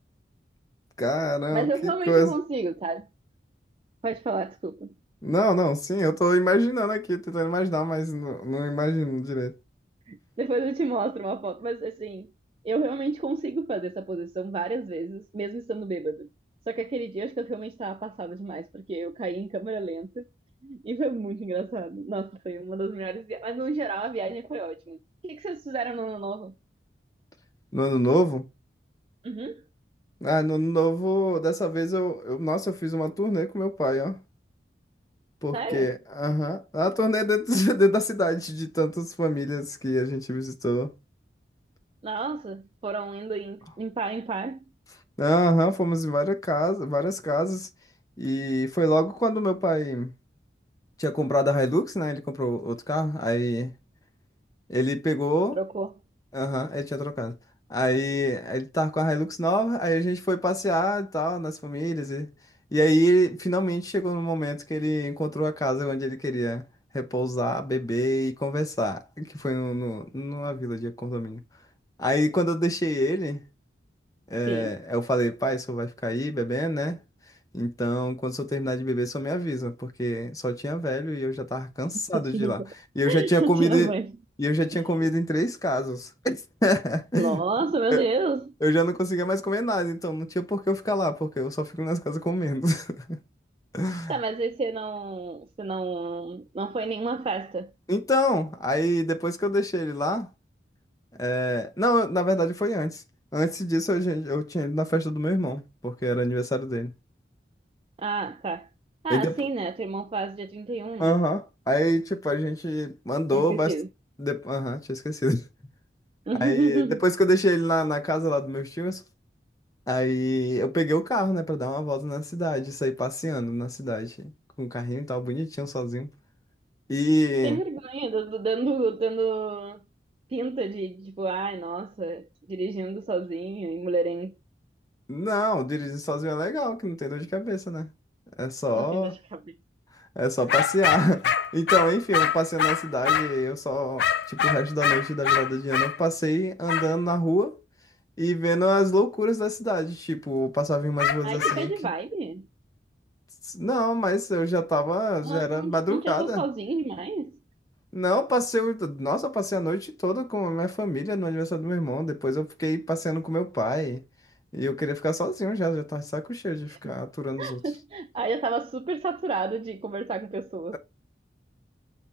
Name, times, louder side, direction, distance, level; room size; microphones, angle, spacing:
voice 1, 1.0-2.3 5.2-9.5 27.7-28.4 30.2-34.2 35.4-40.9 45.2-47.7 48.2-50.1 51.0-53.7 54.7-55.6 56.3-57.3 57.7-62.3 62.7-66.6 66.9-71.4 72.0-73.4 74.3-77.0 77.5-82.6 83.0-83.9 84.4-87.4 87.9-88.0 88.6-93.2 93.7-94.1 97.9-100.3 101.2-103.0 103.3-106.9 109.1-109.3 111.0-113.7 114.2-115.4 116.4-119.0 119.9-124.3 124.6-126.1 126.9-127.6 135.1-137.9 138.4-139.1 140.2-147.6 148.2-151.7 153.5-156.4 157.9-164.0 164.5-167.6, equal, 20° left, 0.9 m, -26 dB
voice 2, 1.5-3.1 4.0-4.9 10.1-12.3 12.6-16.3 16.7-20.2 20.6-25.0 25.2-26.5 29.2-29.6 35.5-35.9 42.0-44.6 55.5-55.9 74.5-74.8 82.1-82.7 83.0-84.1 84.7-84.8 87.2-88.5 94.1-97.7 108.0-108.7 109.0-111.2 113.3-113.9 116.3-117.0 127.4-129.8 130.3-134.3 138.7-139.4 140.4-140.5 151.2-152.5 155.2-157.4 166.7-167.0 167.4-170.8, right 3 dB, 30° right, 0.3 m, -30 dB
dog barking, 140.5-143.4 144.0-146.0 146.7-146.9 151.0-151.6, left 8 dB, 70° left, 0.3 m, -24 dB
7.2 x 2.9 x 4.7 m
head